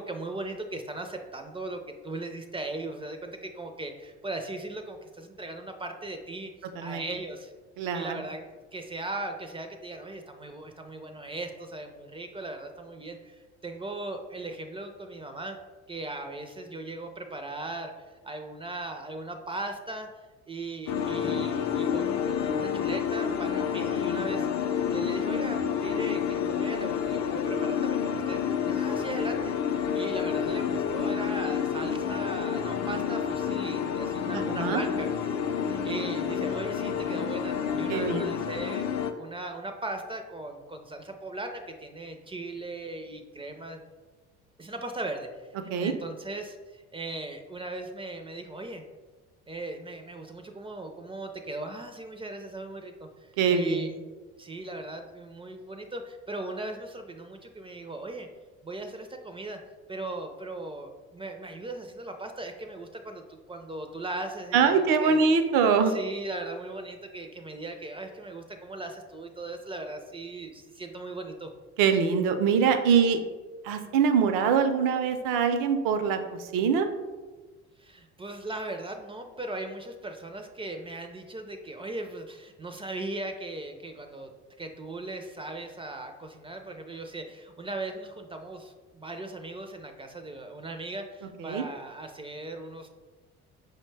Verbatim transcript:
que muy bonito que están aceptando lo que tú les diste a ellos. Se da cuenta que como que, por así decirlo, como que estás entregando una parte de ti a Totalmente. ellos. Y la Claro. verdad, que sea que sea que te digan, oye, está muy, bu- está muy bueno esto, sabe muy rico, la verdad está muy bien. Tengo el ejemplo con mi mamá, que a veces yo llego a preparar alguna, alguna pasta y, y, y con una chuleta para mí. Y una vez le dije, oiga, quiere que comer, lo lo puedo preparar también para usted. Ah, sí, adelante. Y la verdad le gustó, era salsa, no, pasta fusilli, así una, una Ajá. blanca. Y dice, oye, sí, te quedó buena. Y una Qué vez bien. realicé una, una pasta con, con salsa poblana que tiene chile y crema. Es una pasta verde. Ok. Entonces, eh, una vez me, me dijo, oye, eh, me, me gustó mucho cómo, cómo te quedó. Ah, sí, muchas gracias, sabe muy rico. Qué bien. Y sí, la verdad, muy bonito. Pero una vez me sorprendió mucho que me dijo, oye, voy a hacer esta comida, pero, pero ¿me, me ayudas haciendo la pasta? Es que me gusta cuando tú, cuando tú la haces. Ay, Entonces, qué que bonito. sí, la verdad, muy bonito que, que me diga que, ay, es que me gusta cómo la haces tú y todo eso. La verdad, sí, sí siento muy bonito. Qué lindo. Mira, ¿y has enamorado alguna vez a alguien por la cocina? Pues la verdad no, pero hay muchas personas que me han dicho de que, oye, pues no sabía que, que cuando que tú les sabes a cocinar, por ejemplo, yo sé, una vez nos juntamos varios amigos en la casa de una amiga Okey. para hacer unos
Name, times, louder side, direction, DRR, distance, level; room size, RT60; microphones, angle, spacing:
voice 1, 0.0-7.5 7.9-8.4 8.7-15.6 15.9-20.1 20.5-24.5 24.9-35.1 35.6-38.8 39.2-43.8 44.6-45.3 45.8-48.8 49.5-54.0 54.4-58.3 58.6-59.6 59.9-65.2 65.9-71.5 77.8-84.3 84.6-92.9, right 2 dB, 15° right, 5 dB, 0.4 m, -38 dB
voice 2, 6.8-7.1 7.8-8.3 34.3-34.9 37.9-38.3 45.7-45.9 53.4-53.9 64.5-65.9 71.8-73.2 73.6-76.9 91.4-91.6, right 6 dB, 70° right, 8 dB, 0.6 m, -24 dB
sound 1, 20.9-39.1, left 7 dB, 50° left, 0.4 m, -29 dB
5.3 x 2.2 x 3.2 m, 1.3 s
hypercardioid pair, 65°, 35 cm